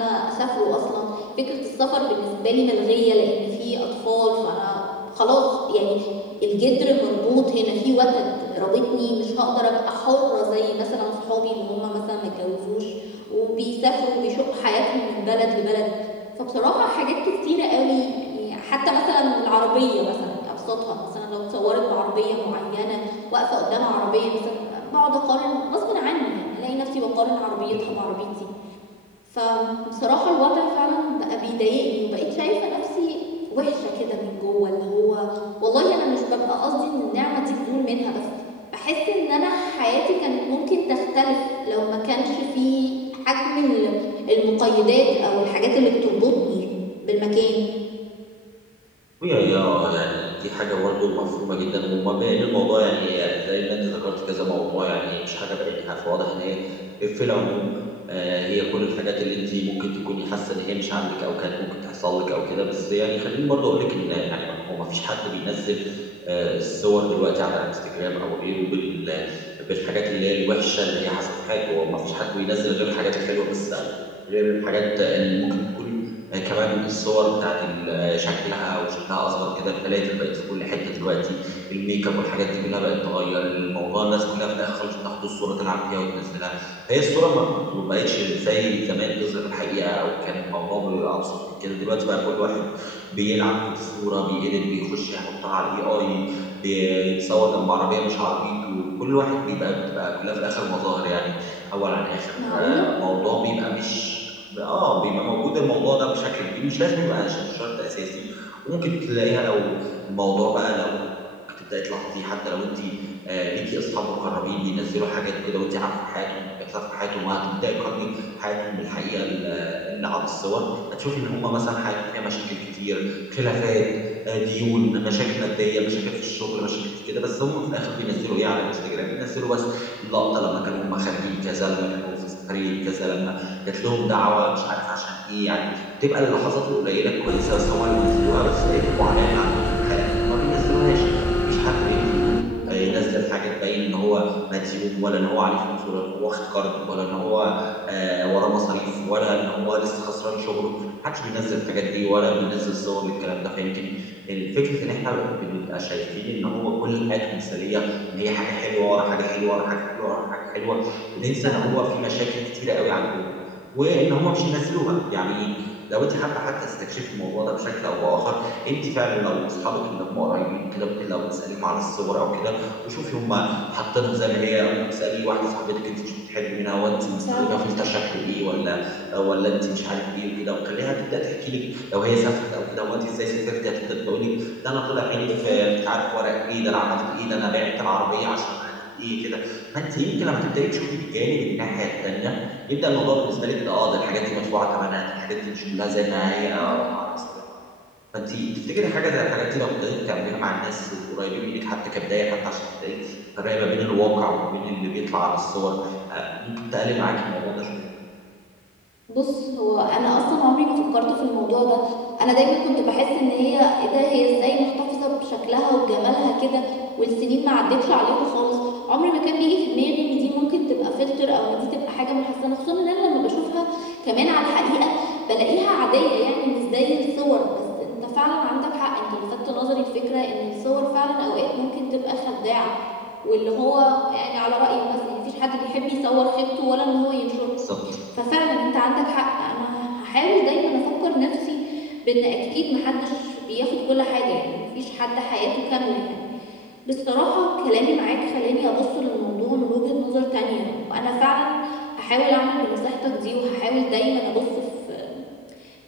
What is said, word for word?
سافروا اصلا. فكره السفر بالنسبه لي ملغيه لان في اطفال، فانا خلاص يعني الجدر مربوط هنا في وتد رابطني، مش هقدر ابقى حره زي مثلا صحابي اللي هم مثلا ما اتجوزوش وبيسافروا وبيشقوا حياتهم من بلد لبلد. فبصراحه حاجات كتيره قوي يعني، حتى مثلا العربيه مثلا ابسطها، مثلا لو اتصورت بعربيه معينه واقفه قدام عربيه مثلا بقعد اقارن غصب عني، يعني الاقي نفسي بقارن عربيتها بعربيتي. فبصراحه الوضع فعلا بقى بيضايقني وبقيت شايفه نفسي وحشه كده من جوه، اللي هو والله انا مش ببقى قصدي ان النعمه دي تزول منها، بس بحس ان انا حياتي كانت ممكن تختلف لو ما كانش في حجم المقيدات او الحاجات اللي بتربطني بالمكان. طبيعي اه يعني دي حاجة برضه مفهومة جدا، وما بين الموضوع يعني زي ما انت ذكرت كذا موضوع، يعني مش حاجة بعينها، فواضح ان هي في العموم آه، هي كل الحاجات اللي انت ممكن تكوني حاسة ان هي مش عندك او كانت ممكن تحصل لك او كده. بس يعني خليني برضه اقول لك ان يعني هو ما فيش حد بينزل آه، الصور دلوقتي على انستجرام او غيره بال- بالحاجات اللي هي الوحشة اللي هي حصلت في حياته. هو ما فيش حد بينزل غير الحاجات الحلوة بس، غير الحاجات اللي ممكن تكون آه، كمان الصور بتاعت ال- شكلها وشكلها اصغر كده. الفلاتر بقت في كل حته دلوقتي، الميك اب والحاجات دي كلها بقت تغير الموضوع. الناس كلها في الاخر خالص بتاخد الصوره تلعب فيها وتنزلها. فهي الصوره ما ما بقتش زي زمان تظهر الحقيقه، او كان الموضوع بيبقى ابسط من كده. دلوقتي بقى كل واحد بيلعب في الصوره، بيقلد، بيخش يحطها على الاي اي، بيتصور جنب عربيه مش عربيته. كل واحد بيبقى بتبقى كلها في الاخر مظاهر يعني، اول عن اخر. معقوله؟ فالموضوع بيبقى مش اه بيبقى موجود الموضوع ده بشكل كبير، مش لازم يبقى ش- شرط اساسي. وممكن تلاقيها لو الموضوع بقى لو هتبداي تلاحظيه، حتى لو انت آه، ليكي اصحاب مقربين بينزلوا حاجات كده وانت عارفه حياتهم بيحصل في حياتهم، وهتبداي تقارني حياتهم بالحقيقه ال- اللي على الصور، هتشوفي ان هم مثلا حياتهم فيها مشاكل كتير، خلافات، آه، ديون، مشاكل ماديه، مشاكل في الشغل، مشاكل في كده. بس هم في الاخر بينزلوا ايه على الانستجرام؟ بينزلوا بس لقطه لما كانوا هم خارجين كذا، لما كانوا في سفريه كذا، لما جات لهم دعوه مش عارف عشان ايه. يعني بتبقى اللحظات القليله كويسه بس هم اللي بينزلوها، بس هي بتبقى علامه عندهم في الحياه ما بينزلوهاش. مفيش حد بينزل آه، ينزل حاجه تبين ان هو مديون، ولا ان هو عليه فلوس، ولا ان هو واخد قرض، ولا ان هو آه، وراه مصاريف، ولا ان هو لسه خسران شغله. محدش بينزل الحاجات دي ولا بينزل صور للكلام ده. فيمكن الفكره ان احنا بنبقى شايفين ان هو كل حاجه مثاليه، ان هي حاجه حلوه ورا حاجه حلوه ورا حاجه حلوه ورا حاجه حلوه، بننسى ان هو في مشاكل كتيره قوي عندهم وان هم مش ينزلوها. يعني لو انت حابه حتى تستكشفي الموضوع ده بشكل او باخر، انت فعلا لو اصحابك اللي هم قريبين كده ممكن لو تساليهم على الصور او كده، وشوفي هم حاطينها زي ما هي. ممكن تسالي واحده صاحبتك انت مش بتحبي منها، هو انت مستخدمه صح. فلتر شكله ايه، ولا ولا انت مش عارف ايه وكده، وخليها تبدا تحكي لك لو هي سافرت او كده، هو انت ازاي سافرتي، هتبدا تقول لك ده انا طلع عيني في مش عارف ورق ايه، ده انا عملت ايه، ده انا بعت العربيه عشان ايه كده. فانت يمكن لما تبداي تشوفي الجانب الناحيه الثانيه، يبدا الموضوع بالنسبه لك ده اه ده الحاجات دي مدفوعه ثمنها، الحاجات دي مش كلها زي ما هي آه، فانت تفتكري حاجه زي الحاجات دي لو ابتديتي تعمليها مع الناس القريبين منك حتى كبدايه، حتى عشان تبداي تفرقي ما بين الواقع وما بين اللي بيطلع على الصور، آه، ممكن تقلل معاكي الموضوع ده شويه؟ بص، هو انا اصلا عمري ما فكرت في الموضوع ده. انا دايما كنت بحس ان هي ايه ده، هي ازاي محتفظه بشكلها وجمالها كده والسنين ما عدتش عليها خالص. عمري ما كان بيجي في دماغي ان دي ممكن تبقى فلتر او ان دي تبقى حاجه محسنه، خصوصا ان انا لما بشوفها كمان على الحقيقه بلاقيها عاديه، يعني مش زي الصور. بس انت فعلا عندك حق، انت لفتت نظري الفكره ان الصور فعلا اوقات ممكن تبقى خداعه، واللي هو يعني على رايي مثلا مفيش حد بيحب يصور خيبته ولا ان هو ينشره. بالظبط. ففعلا انت عندك حق، انا هحاول دايما افكر نفسي بان اكيد محدش بياخد كل حاجه، يعني مفيش حد حياته كامله. يعني بصراحه كلامي معاك خلاني ابص للموضوع من وجهه نظر تانية، وانا فعلا هحاول اعمل بنصيحتك دي، وهحاول دايما ابص في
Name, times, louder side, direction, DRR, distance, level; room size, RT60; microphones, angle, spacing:
voice 1, 0.0-4.8 5.1-5.4 5.7-6.1 6.4-15.9 16.5-23.0 23.3-28.3 29.3-33.2 33.5-35.3 35.6-38.2 38.7-41.4 41.6-42.9 43.3-43.9 44.2-46.7 47.0-47.6 102.4-102.9 142.5-142.7 161.4-161.7 177.3-177.6 185.1-185.6 196.6-196.8 209.1-216.6 217.0-232.7 233.2-237.5 238.2-246.2 246.9-254.4 254.9-255.3, equal, 45° left, 0 dB, 4.1 m, -21 dB
voice 2, 49.2-57.8 58.1-73.9 74.3-76.0 76.3-104.2 104.5-111.0 111.6-123.9 124.2-135.7 136.0-142.4 142.7-150.7 151.0-163.2 163.7-197.2 197.5-197.6 198.1-207.8 237.6-237.8, right 1 dB, 20° right, -1 dB, 5.3 m, -24 dB
sound 1, 137.3-142.4, left 1 dB, 15° left, 1.2 m, -22 dB
29.5 x 29.0 x 4.8 m, 2.1 s
head